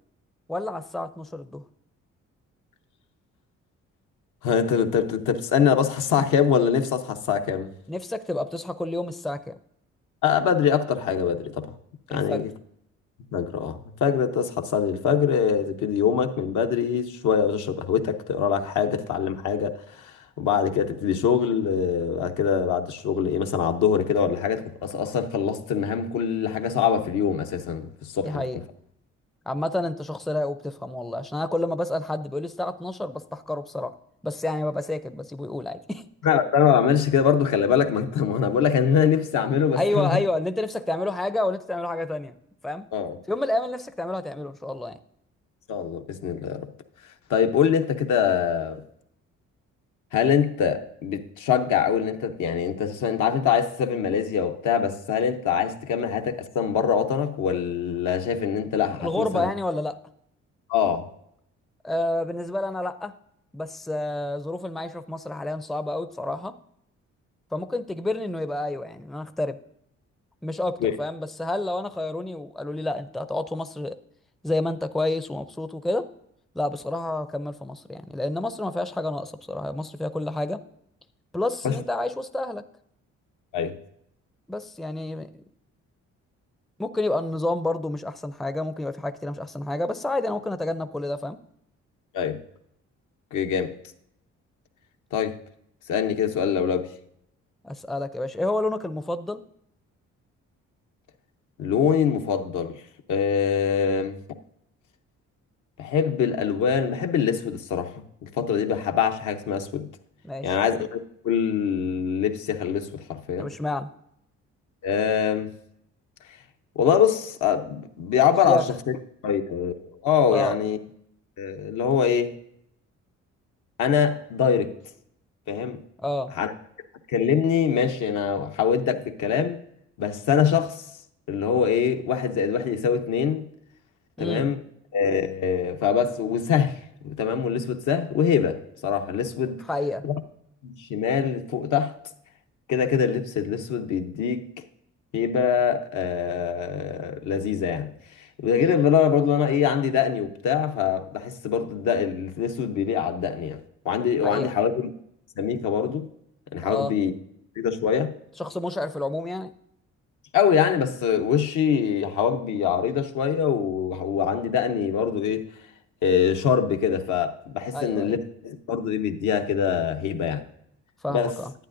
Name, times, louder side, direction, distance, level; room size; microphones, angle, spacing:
voice 1, 0.5-1.6 7.9-9.6 12.1-12.5 28.2-28.6 29.5-33.9 34.2-36.0 39.8-42.3 42.6-42.9 43.3-45.0 59.0-60.0 61.8-63.1 63.5-66.6 67.5-69.6 70.4-74.0 74.4-76.1 76.5-80.6 81.3-82.6 84.5-85.3 86.8-91.4 97.6-99.4 110.2-110.5 113.4-113.9 118.4-118.6 120.3-120.6 126.0-126.3 134.2-134.5 139.7-140.0 154.2-154.5 156.6-156.9 158.4-159.5 167.7-168.1 171.0-171.5, left 2 dB, ahead, 0.4 m, -29 dB
voice 2, 4.4-7.7 10.2-11.7 12.1-12.5 13.3-20.1 20.4-28.4 36.2-40.2 42.9-43.2 45.7-46.7 47.3-48.8 50.1-59.5 60.7-61.1 70.8-70.9 81.6-81.8 83.5-83.8 92.1-92.4 93.3-93.7 95.1-95.4 95.9-96.9 101.6-102.8 103.1-104.4 105.8-109.9 110.4-113.5 114.8-115.5 116.8-118.6 119.2-120.8 121.4-122.3 123.8-124.7 125.5-125.8 126.4-126.5 127.1-129.6 130.0-130.8 131.3-133.4 134.2-134.6 134.9-139.6 140.0-140.2 140.6-141.9 142.7-144.5 145.1-147.9 148.4-154.9 155.4-156.1 156.5-157.2 157.6-158.1 160.3-165.4 166.0-170.4 171.1-171.3, left 7 dB, 80° left, 0.8 m, -24 dB
11.5 x 9.0 x 2.5 m
cardioid pair, 90°, 30 cm